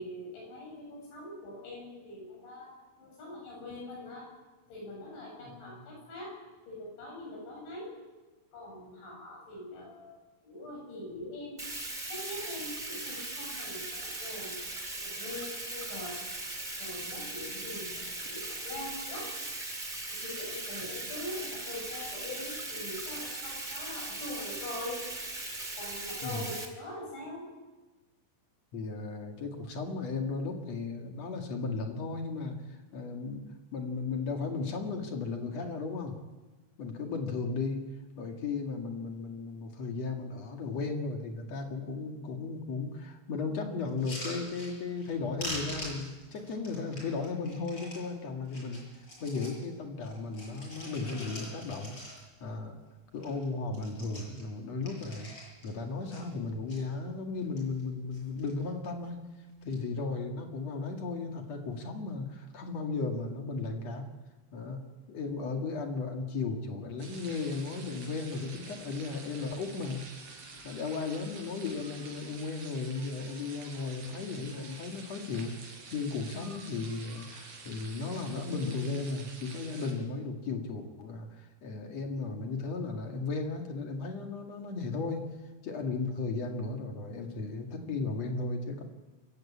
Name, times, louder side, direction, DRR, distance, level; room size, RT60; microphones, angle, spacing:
voice 1, 0.0-4.3 4.7-6.4 6.7-7.9 8.5-11.6 12.1-16.2 16.8-19.3 20.1-25.0 25.8-27.5, left 1 dB, 85° left, -1 dB, 9.6 m, -43 dB
voice 2, 5.4-5.8 26.2-26.4 28.7-33.4 33.7-36.2 36.8-37.9 38.2-48.8 49.2-52.0 52.4-52.8 53.1-59.2 59.6-64.1 64.5-70.1 70.6-85.3 85.6-88.8, left 4 dB, 45° left, 3 dB, 2.6 m, -35 dB
Bathtub (filling or washing), 11.6-26.7, right 2 dB, 20° right, 1.5 m, -39 dB
Pill Bottle, 43.9-45.1 45.4-48.0 48.4-49.6 50.0-52.5 52.8-52.9 53.1-53.4 53.7-55.7 56.1-56.8 57.3-57.8 58.1-58.7 59.5-59.8, left 1 dB, 20° left, 8.0 m, -44 dB
sound 1, 67.0-79.9, right 4 dB, 65° right, 6.4 m, -48 dB
25.0 x 15.0 x 8.7 m, 1.2 s
omnidirectional pair, 5.1 m